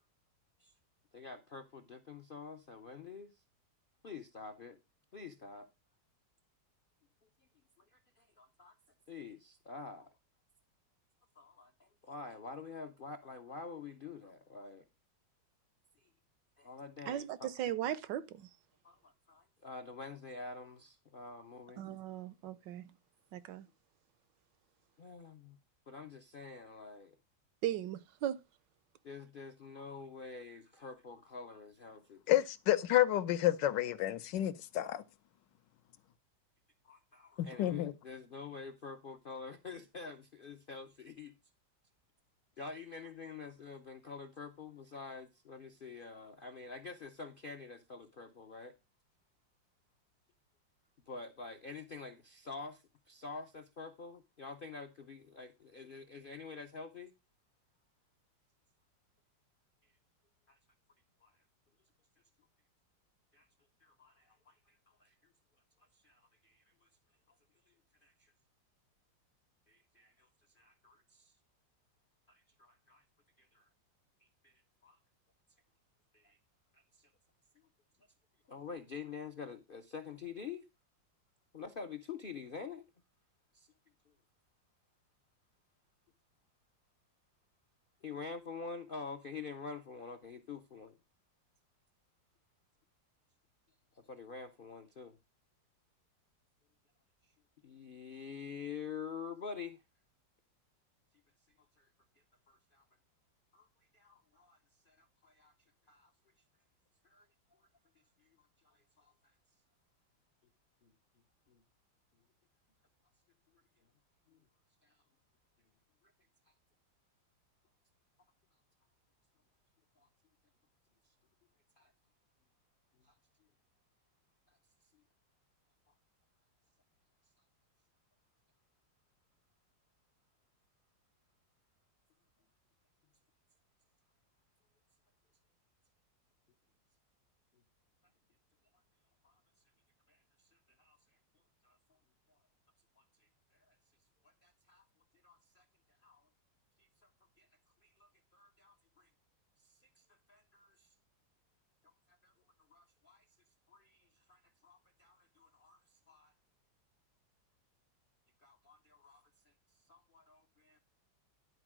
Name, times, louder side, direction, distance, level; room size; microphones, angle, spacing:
voice 1, 1.1-3.3 4.0-4.8 5.1-5.7 8.2-8.7 9.1-10.1 11.4-14.8 16.6-17.5 18.8-21.8 25.0-25.6 25.9-27.2 29.0-32.2 36.8-41.3 42.6-48.7 51.1-52.8 53.1-57.1 60.5-60.6 61.2-61.3 63.3-63.5 63.8-65.1 66.0-66.9 68.0-68.3 69.7-70.3 70.5-71.2 72.3-73.0 73.4-73.7 74.4-74.5 74.8-75.0 76.1-76.4 76.7-76.8 78.5-80.6 81.5-82.8 83.5-83.7 88.0-91.0 93.9-95.2 97.6-99.8 101.8-101.9 102.5-102.8 103.5-103.7 103.9-104.6 104.9-105.5 105.9-106.1 107.0-107.3 108.4-109.1 110.8-110.9 111.5-111.6 114.3-114.4 114.8-114.9 121.8-121.9 123.0-123.1 139.2-139.3 140.1-140.2 140.8-141.0 141.6-141.7 144.4-144.8 145.2-145.6 146.0-146.2 147.4-147.5 147.8-149.1 150.3-150.7 152.2-152.3 152.7-153.2 153.7-155.8 156.1-156.3 158.4-159.2 159.9-160.8, left 4 dB, 55° left, 0.6 m, -47 dB
voice 2, 17.1-18.5 21.8-22.8 23.3-23.7 27.6-28.4, right 11 dB, 75° right, 1.3 m, -37 dB
voice 3, 32.3-35.0 37.4-37.9, left 13 dB, 75° left, 1.3 m, -30 dB
11.0 x 4.4 x 6.0 m
omnidirectional pair, 2.0 m